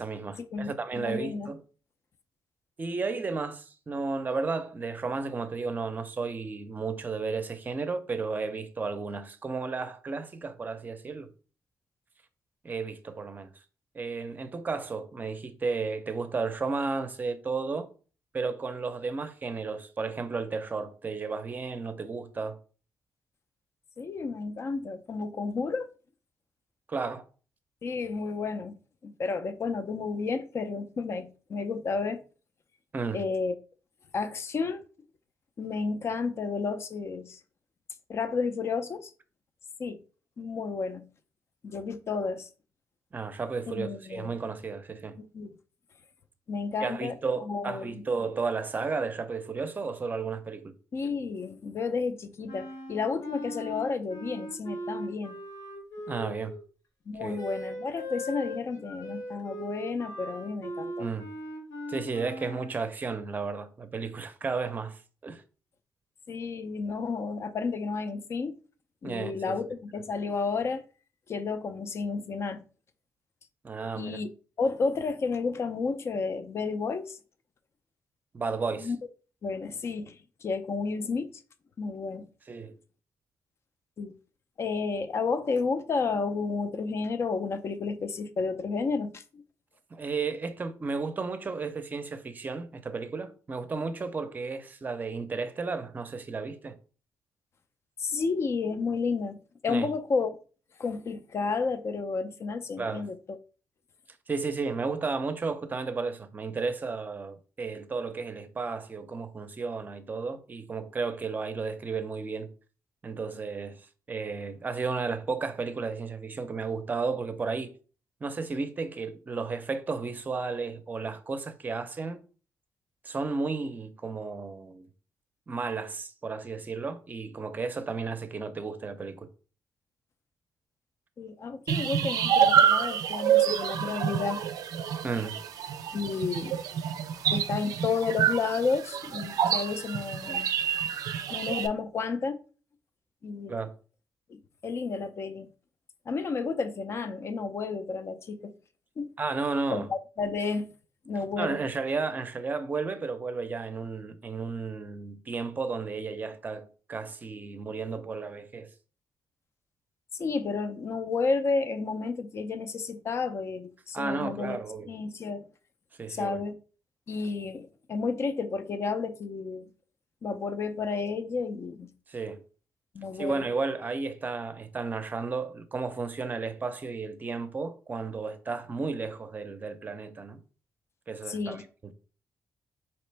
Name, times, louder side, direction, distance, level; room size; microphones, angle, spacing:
voice 1, 0.0-1.6 2.8-11.3 12.6-13.5 13.9-17.9 18.3-22.6 26.9-27.2 32.9-33.2 43.1-45.2 46.8-50.7 56.1-56.6 57.2-57.4 61.0-61.3 61.9-65.4 69.0-69.6 73.6-74.2 78.3-78.9 82.5-82.7 89.9-96.8 99.7-99.9 102.8-103.1 104.3-112.5 113.0-113.8 114.1-117.7 118.2-122.2 123.0-124.9 125.5-129.3 135.0-135.4 143.5-143.7 149.2-149.9 151.4-158.7 163.9-164.9 166.0-166.4 172.1-172.4 173.2-180.4 181.1-181.9, right 4 dB, 30° right, 0.5 m, -33 dB
voice 2, 0.5-1.5 24.0-25.9 27.8-28.8 29.0-32.2 33.1-33.5 34.1-34.8 35.6-37.4 38.1-39.1 39.8-40.0 40.4-41.0 41.6-42.5 43.7-44.3 45.3-45.5 46.5-48.0 50.9-55.4 57.1-61.1 66.3-68.6 69.0-70.8 71.3-72.6 73.9-74.3 74.6-77.2 78.8-79.0 79.4-81.3 81.8-82.3 84.0-84.1 84.6-89.4 98.0-100.4 100.8-103.1 131.2-134.4 135.9-136.6 137.3-140.5 141.3-142.4 143.2-143.5 144.3-145.5 146.1-148.5 149.0-149.1 149.7-150.7 151.1-151.6 160.2-164.6 164.9-165.5 166.1-166.5 167.1-169.7 170.2-171.9 172.9-173.4 181.3-181.7, left 4 dB, 45° left, 0.5 m, -31 dB
Wind instrument woodwind instrument, 52.5-56.6 57.3-62.7, equal, 85° left, 1.6 m, -39 dB
sound 1, 131.7-141.7, right 8 dB, 75° right, 0.4 m, -27 dB
4.2 x 2.9 x 3.3 m
cardioid pair, 110°, 6 cm